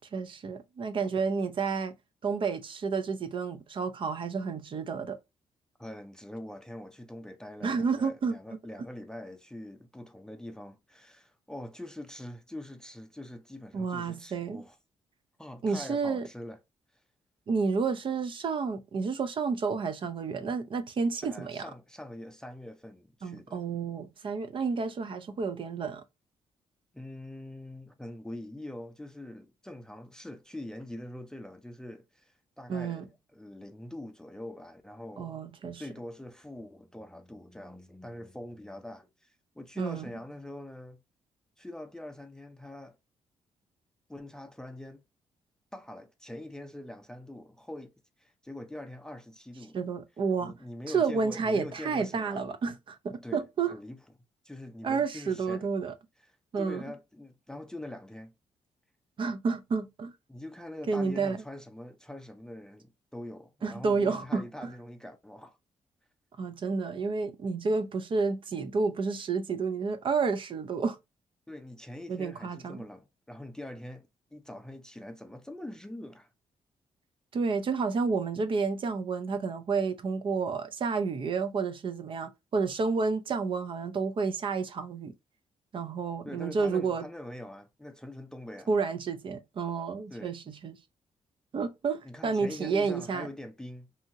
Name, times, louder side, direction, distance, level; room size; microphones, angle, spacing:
voice 1, 0.1-1.9 2.2-5.2 7.6-8.4 13.7-14.6 15.6-16.3 17.5-21.6 23.2-26.0 32.7-33.1 35.2-35.8 39.8-40.1 49.7-50.5 50.9-53.7 54.8-55.9 56.5-56.8 59.2-60.1 60.9-61.4 63.6-64.7 66.4-71.0 72.1-72.8 77.3-85.1 85.7-87.0 88.7-90.8 91.5-93.3, right 5 dB, 50° right, 0.5 m, -30 dB
voice 2, 5.8-14.8 15.4-16.6 16.9-17.0 21.2-23.6 26.9-35.4 35.8-41.0 41.6-43.0 44.1-45.0 45.7-47.9 48.2-49.8 50.4-52.4 53.2-53.4 53.7-54.0 54.4-55.7 56.6-58.3 60.3-65.6 71.5-76.3 86.2-88.7 90.1-90.3 92.0-94.0, left 1 dB, 5° left, 0.4 m, -44 dB
2.7 x 2.7 x 2.5 m
cardioid pair, 90°, 11 cm